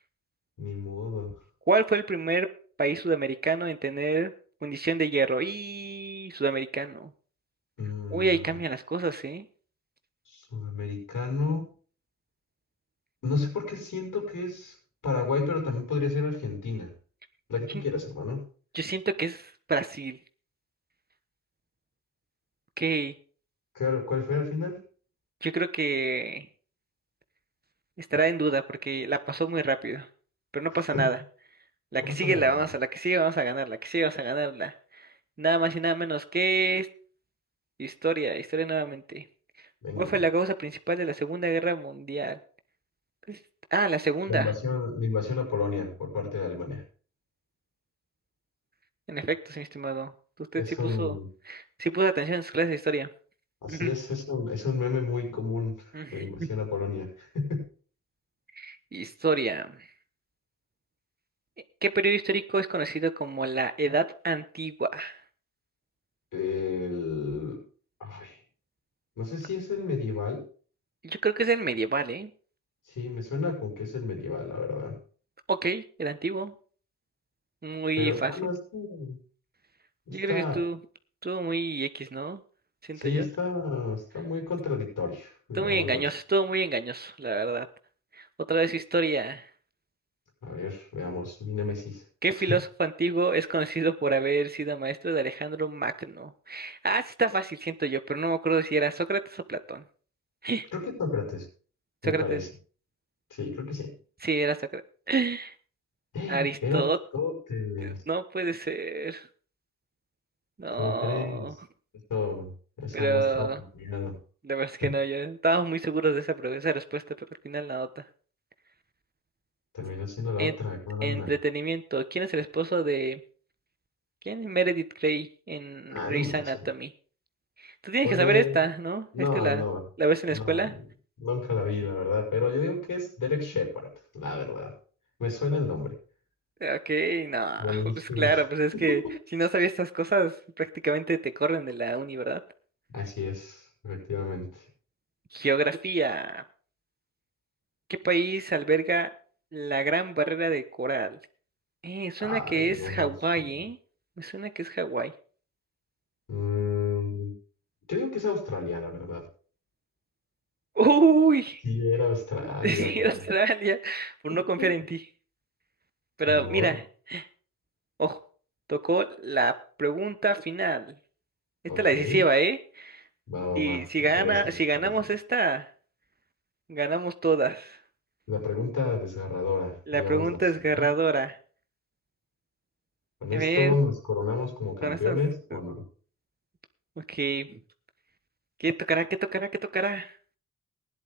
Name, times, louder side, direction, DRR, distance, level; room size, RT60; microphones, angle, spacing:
voice 1, 0.6-1.3 7.8-8.6 10.3-11.7 13.2-14.8 15.0-16.9 17.5-18.4 23.7-24.8 30.7-31.1 32.0-32.7 39.8-40.2 44.3-46.8 50.5-51.3 53.6-55.8 56.1-57.6 66.3-67.6 68.0-68.4 69.2-70.4 72.9-75.0 78.0-79.2 80.1-80.6 82.9-86.0 90.4-92.0 92.4-92.6 100.7-101.5 102.0-102.5 103.3-103.9 106.1-108.0 110.7-111.6 112.1-112.5 112.8-114.2 114.8-114.9 119.7-121.3 125.9-126.6 128.0-128.6 129.1-129.8 130.3-130.8 131.2-134.7 135.2-136.0 137.6-138.4 138.7-139.1 142.9-144.6 152.2-153.6 156.3-157.3 157.9-159.3 161.6-163.2 164.3-164.7 166.3-166.8 171.7-172.2 173.3-174.9 178.3-180.4 180.8-180.9 183.2-185.8, left 5 dB, 70° left, 3 dB, 5.6 m, -31 dB
voice 2, 1.7-2.5 2.8-4.3 4.6-7.1 8.1-9.4 17.7-17.8 18.7-20.2 22.8-23.1 25.4-26.5 28.1-30.1 30.5-31.2 31.9-34.7 35.4-36.9 37.8-39.2 40.0-42.4 43.3-43.4 43.7-44.5 49.1-50.1 50.5-51.1 51.5-53.1 53.7-53.9 55.9-56.5 58.6-59.8 61.8-65.2 71.0-72.3 75.5-76.5 77.6-78.3 80.1-80.8 81.2-82.4 82.9-83.3 85.5-87.7 88.2-89.4 92.2-99.8 100.4-100.7 102.0-102.4 104.2-104.8 105.1-105.5 106.3-107.0 107.8-109.2 110.6-111.5 112.9-113.6 114.4-117.0 117.4-118.0 120.4-120.5 121.0-123.2 124.2-126.9 127.8-129.6 130.0-130.7 136.6-139.0 139.3-142.4 145.3-146.4 148.0-149.1 149.5-151.2 151.8-153.8 154.2-155.1 160.8-161.6 162.6-164.8 166.2-166.8 167.1-167.3 168.0-168.2 168.7-169.5 169.8-170.9 171.8-173.0 173.6-175.7 176.7-177.8 179.9-181.4 183.3-183.7 184.8-185.2 185.5-185.6 187.0-187.6 188.6-189.1 189.3-190.1, right 3 dB, 30° right, 11 dB, 1.2 m, -27 dB
16.5 x 11.0 x 3.6 m, 0.41 s
supercardioid pair, 45°, 33 cm